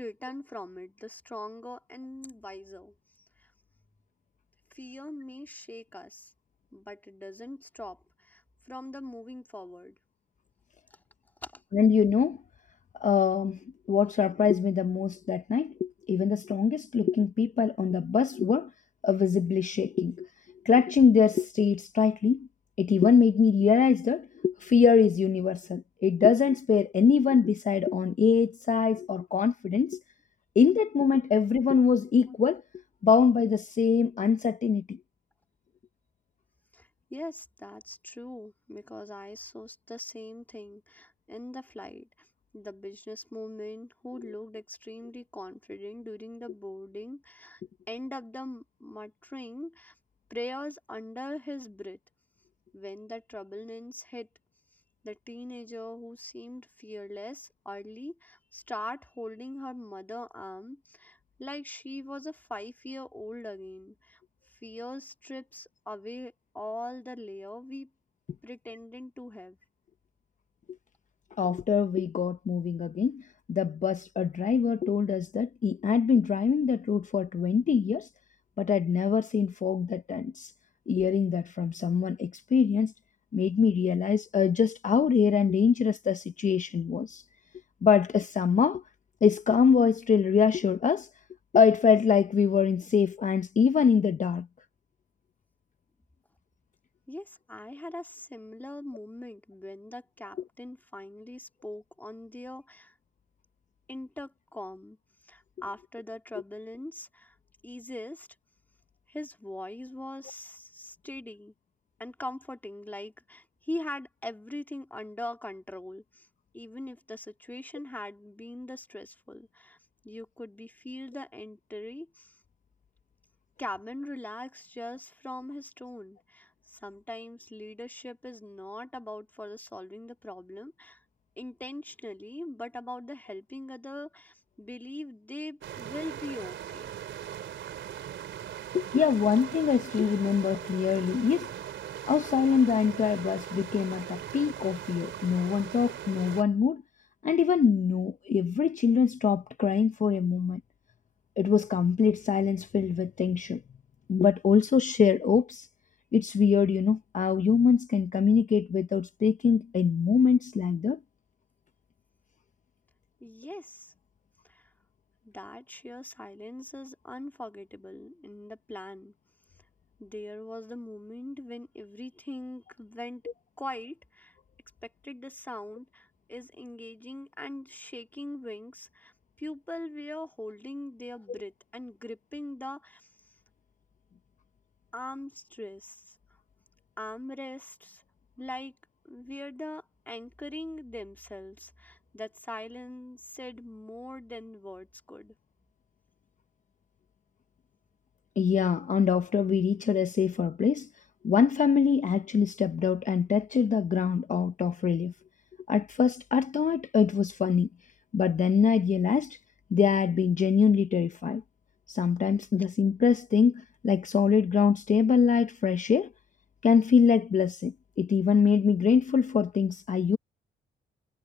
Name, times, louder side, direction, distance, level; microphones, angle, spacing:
voice 1, 0.0-3.5 4.7-6.3 6.7-10.0 10.9-11.0 11.4-11.6 36.7-42.3 42.5-47.6 47.9-49.9 50.3-52.0 52.7-54.3 55.0-64.2 64.5-67.9 68.4-69.6 97.1-102.9 103.9-105.0 105.2-107.4 107.6-108.3 109.1-111.5 112.0-116.3 116.5-119.8 120.0-122.4 123.6-131.0 131.4-136.9 163.2-163.9 164.4-164.7 165.2-169.1 170.0-173.2 173.6-174.4 174.8-179.1 179.4-183.1 184.9-186.2 187.0-188.0 188.4-188.7 189.1-195.3, left 1 dB, 10° left, 2.5 m, -42 dB
voice 2, 11.7-12.4 12.9-13.6 13.9-18.7 19.0-20.3 20.6-22.5 22.8-30.0 30.6-32.6 33.0-35.0 71.4-78.1 78.6-80.5 80.9-82.9 83.3-87.2 87.8-88.8 89.2-91.1 91.5-94.5 138.7-141.5 142.1-146.8 147.2-150.6 151.4-153.6 154.1-155.7 156.1-161.0 198.4-200.9 201.2-205.1 205.7-207.7 208.1-209.4 209.7-211.4 211.9-216.1 216.6-220.2, left 6 dB, 40° left, 0.9 m, -24 dB
sound 1, 135.6-146.4, right 10 dB, 70° right, 3.3 m, -40 dB
cardioid pair, 90°, 20 cm